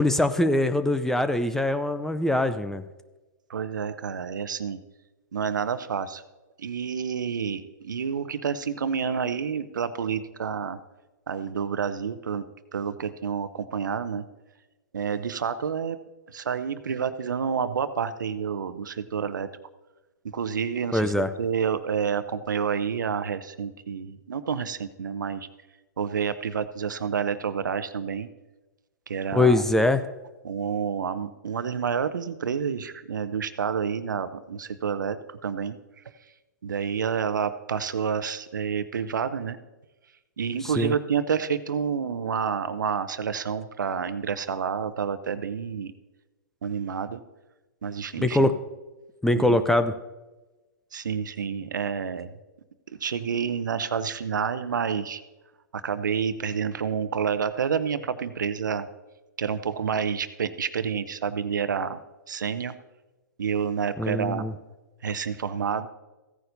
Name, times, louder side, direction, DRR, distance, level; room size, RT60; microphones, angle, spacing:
voice 1, 0.0-2.8 20.9-21.3 29.3-30.0 40.6-40.9 48.2-48.5 49.2-49.9 64.0-64.5, left 1 dB, 5° left, 10 dB, 0.6 m, -23 dB
voice 2, 3.5-4.8 5.3-6.2 6.6-10.8 11.3-12.4 12.7-14.2 14.9-16.0 16.3-19.5 20.3-25.5 26.0-28.3 29.1-29.6 30.4-35.8 36.6-39.6 40.4-45.9 46.6-47.2 47.8-48.5 49.3-49.6 50.9-52.3 53.0-55.2 55.7-58.9 59.4-62.0 62.3-62.7 63.4-64.5 65.0-65.9, right 7 dB, 75° right, 12 dB, 0.8 m, -29 dB
16.0 x 9.6 x 2.7 m, 1.1 s
hypercardioid pair, 115°, 10 cm